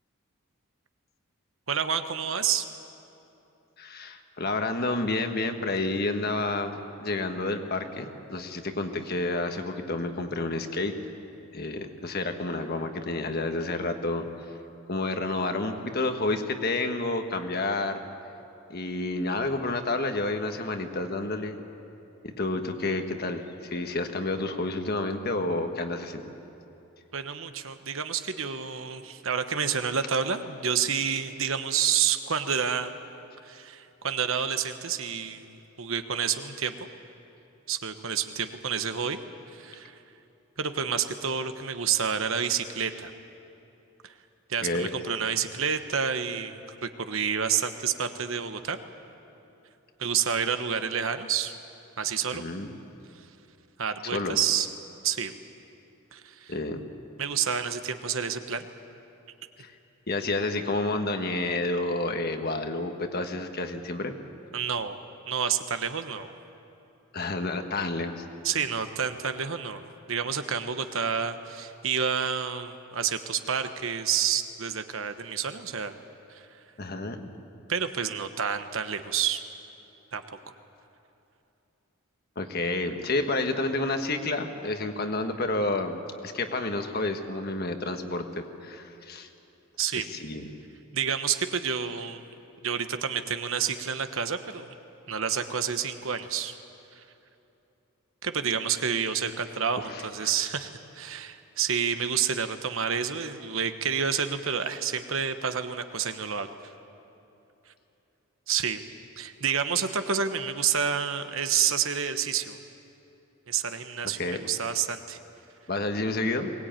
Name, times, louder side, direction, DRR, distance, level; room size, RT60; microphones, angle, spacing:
voice 1, 1.7-2.7 27.1-32.9 33.4-35.5 35.8-36.7 37.7-39.2 39.5-39.9 40.6-43.1 44.0-44.1 44.5-48.8 50.0-51.5 52.0-52.4 53.8-54.7 55.0-55.3 56.1-56.5 57.2-58.6 64.5-65.0 65.3-66.3 68.4-69.8 70.1-75.9 77.7-79.4 80.1-80.2 89.8-90.1 90.9-92.3 92.6-94.7 95.1-96.6 97.0-97.1 98.2-106.5 108.5-108.8 109.2-112.6 113.5-115.2, right 7 dB, 65° right, 9 dB, 1.2 m, -29 dB
voice 2, 3.8-10.9 11.5-14.2 14.9-18.0 18.7-21.5 22.2-26.2 44.6-44.9 52.3-52.8 54.1-54.4 56.5-56.8 59.6-59.7 60.1-64.1 67.1-68.2 76.8-77.3 82.3-89.3 90.0-90.5 99.9-100.3 114.2-114.4 115.7-116.5, left 2 dB, 45° left, 6 dB, 1.4 m, -30 dB
22.0 x 19.5 x 9.0 m, 2.9 s
head